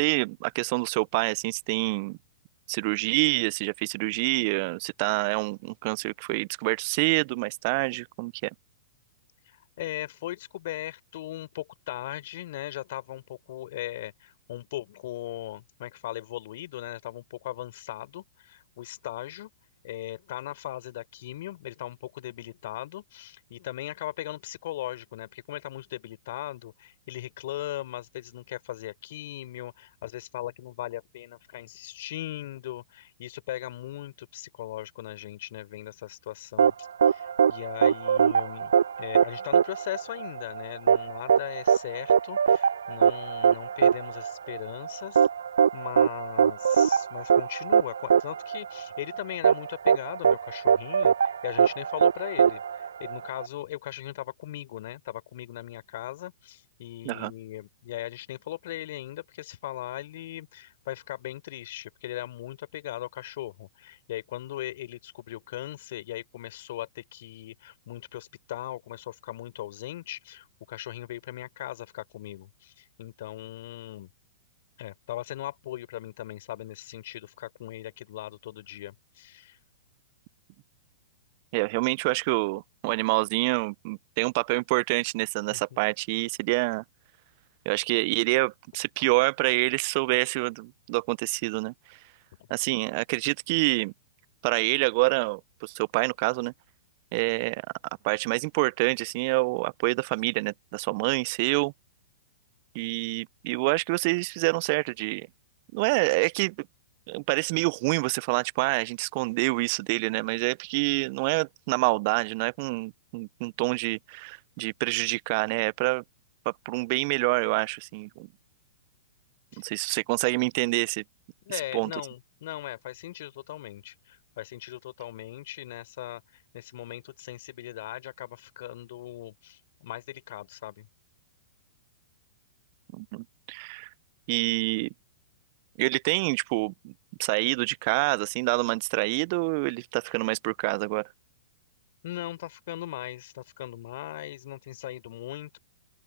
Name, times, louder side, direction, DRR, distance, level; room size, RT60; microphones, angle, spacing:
voice 1, 0.0-2.2 2.7-8.5 57.1-57.3 81.5-86.8 87.7-92.0 92.5-93.9 94.4-96.5 97.1-97.6 98.0-101.7 102.7-105.3 105.7-106.5 107.1-116.0 116.5-118.3 119.6-121.0 121.5-121.9 132.9-133.9 134.3-134.9 135.8-136.9 137.2-141.1, right 26 dB, 50° right, 0.3 m, -27 dB
voice 2, 9.5-19.5 19.8-38.7 39.0-45.3 45.7-74.1 74.8-79.6 85.5-85.8 119.5-119.6 121.5-130.9 142.0-145.6, left 14 dB, 60° left, 4.2 m, -38 dB
sound 1, 36.6-53.5, right 7 dB, 80° right, 0.8 m, -23 dB
open air
hypercardioid pair, 120°, 0 cm